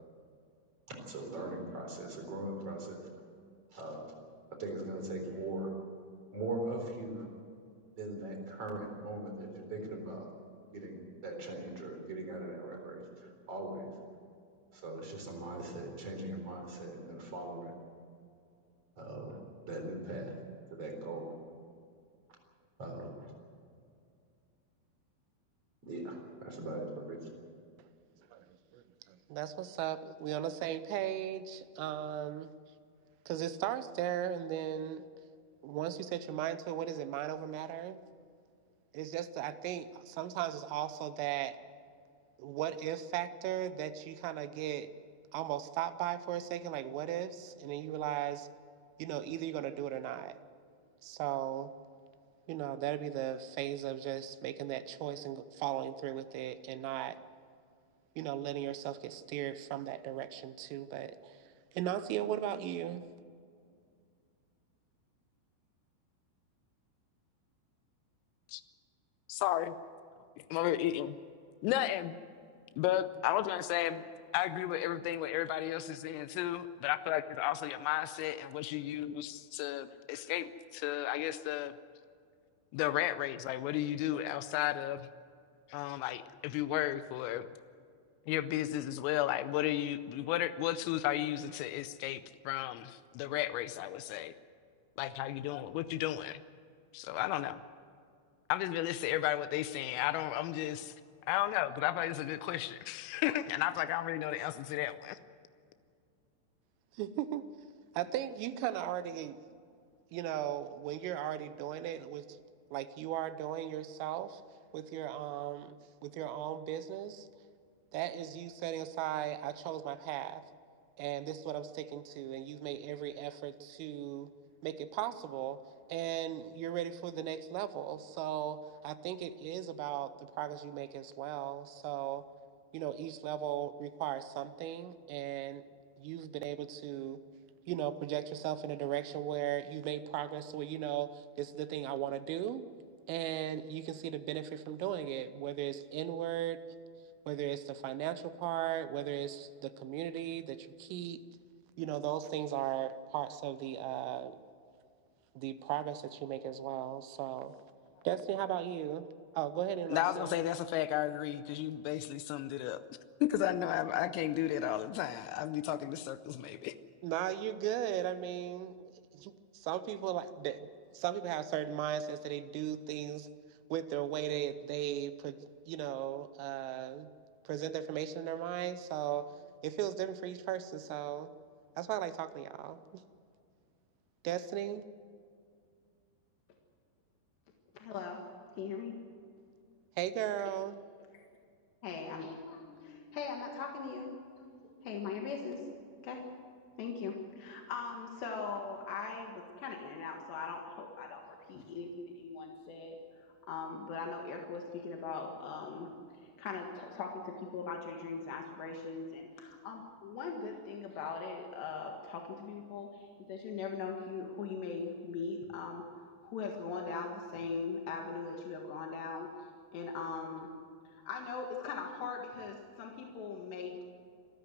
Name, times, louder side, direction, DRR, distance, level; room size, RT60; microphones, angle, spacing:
voice 1, 0.9-3.1 3.7-4.1 4.6-5.7 6.3-7.3 8.0-10.3 10.7-13.9 14.7-17.7 19.0-20.3 20.7-21.3 22.8-23.3 25.8-27.2, right 2 dB, 30° right, 3 dB, 4.5 m, -40 dB
voice 2, 28.7-32.5 33.3-35.1 35.6-38.0 38.9-41.6 42.4-44.9 45.3-48.5 49.0-50.4 51.0-51.7 52.5-57.2 58.2-61.4 61.7-63.1 106.9-107.5 107.9-109.4 110.1-112.4 112.7-114.4 114.7-115.8 116.0-117.3 117.9-120.4 121.0-124.3 124.6-125.6 125.9-132.2 132.7-135.6 136.0-137.2 137.7-142.6 143.1-146.6 147.3-151.2 151.8-154.4 155.4-157.6 158.0-159.1 159.3-160.4 167.0-170.7 170.9-173.3 173.7-175.4 175.7-177.1 177.5-179.3 179.6-181.3 181.8-183.0 184.2-184.9 190.0-190.8, right 11 dB, 90° right, 13 dB, 3.4 m, -37 dB
voice 3, 69.3-69.8 70.5-71.2 71.6-72.1 72.8-74.0 74.3-81.7 82.7-85.1 85.7-87.5 88.3-94.3 95.0-96.4 96.9-97.6 98.5-100.9 101.3-105.2 159.9-162.8 163.2-166.7, left 14 dB, 90° left, 12 dB, 3.4 m, -33 dB
voice 4, 187.8-188.2 188.6-188.9 191.1-191.2 191.8-194.1 194.4-194.5 194.8-195.7 196.0-196.2 196.8-203.0 203.5-205.9 206.4-219.3 219.7-220.5 220.9-223.8, left 5 dB, 65° left, 1 dB, 3.6 m, -40 dB
27.5 x 13.5 x 7.9 m, 2.3 s
omnidirectional pair, 5.8 m